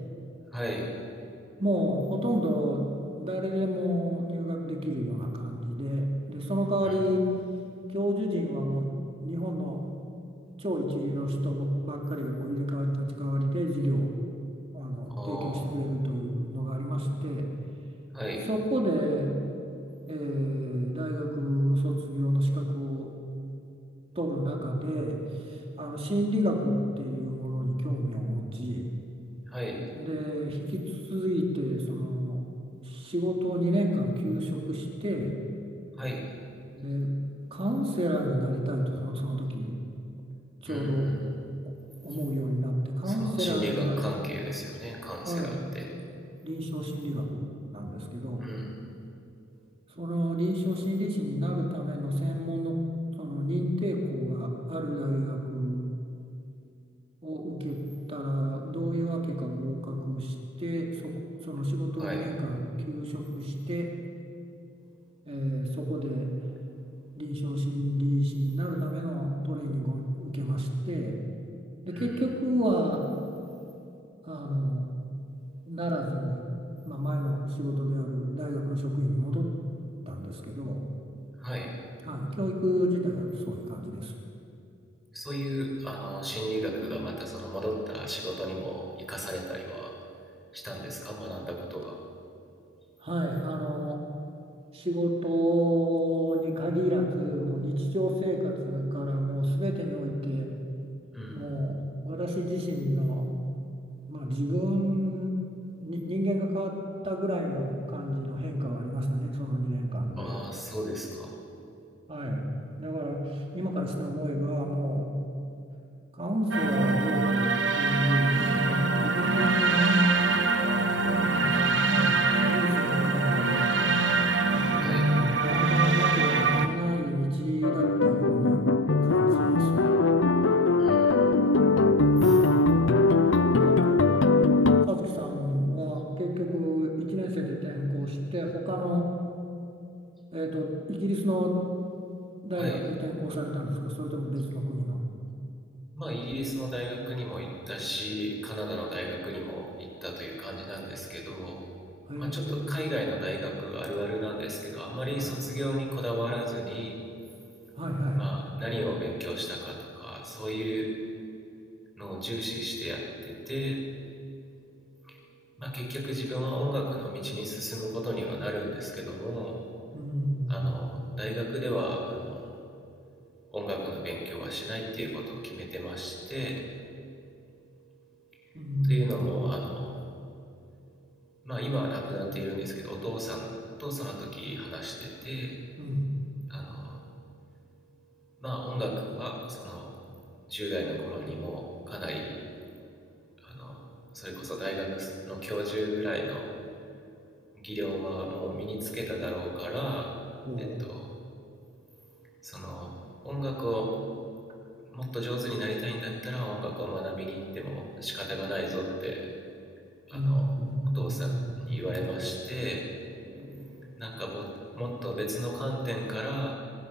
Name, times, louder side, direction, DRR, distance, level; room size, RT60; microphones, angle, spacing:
voice 1, 0.5-0.9 6.8-7.1 15.1-15.7 18.1-18.4 29.5-29.8 36.0-36.2 40.6-41.2 43.0-45.9 48.4-48.8 62.0-62.3 71.9-72.3 81.4-81.7 85.1-90.0 90.5-92.0 101.1-101.5 110.2-111.3 124.8-125.1 130.8-131.4 132.2-132.4 133.7-133.8 142.6-142.8 146.0-151.6 152.1-157.0 158.1-160.9 162.0-163.8 165.1-165.2 165.6-169.6 170.5-172.5 173.5-176.6 178.9-180.0 181.4-183.5 183.8-185.5 186.5-187.0 188.4-189.9 190.5-192.4 193.4-193.8 194.1-196.5 197.6-200.2 200.8-201.1 202.4-202.9 203.2-203.9 204.9-209.2 210.1-210.4 210.9-212.9 214.0-216.5, equal, ahead, -1 dB, 6.0 m, -34 dB
voice 2, 1.6-2.9 3.2-7.3 7.9-8.9 9.2-9.8 10.6-14.1 14.7-17.5 18.5-19.3 20.1-23.1 24.1-25.2 25.5-28.9 30.0-32.4 32.8-35.4 36.7-37.2 37.5-39.8 40.6-41.1 42.0-44.0 45.3-45.6 46.4-48.5 49.9-52.8 53.2-55.8 57.2-63.9 65.2-66.3 67.2-71.2 71.8-73.1 74.2-74.9 75.7-76.4 76.8-79.5 80.1-80.8 82.0-84.1 93.0-94.0 94.7-100.5 101.3-103.3 104.1-105.4 105.8-110.4 112.1-112.5 112.8-115.1 116.1-120.0 121.1-122.2 122.5-123.7 124.5-128.6 129.0-129.9 132.1-132.6 133.6-134.1 134.8-139.1 140.3-141.6 142.4-145.1 152.1-152.7 155.2-155.3 157.8-158.2 169.9-170.8 178.5-179.4 185.8-186.1 200.5-200.9 210.1-211.8 213.3-213.9, equal, 30° right, 1 dB, 2.9 m, -30 dB
sound 1, 116.5-126.7, right 3 dB, 65° right, 1.6 m, -24 dB
atrium loop, 127.6-134.9, left 3 dB, 80° left, 0.7 m, -21 dB
26.5 x 25.5 x 7.0 m, 2.5 s
head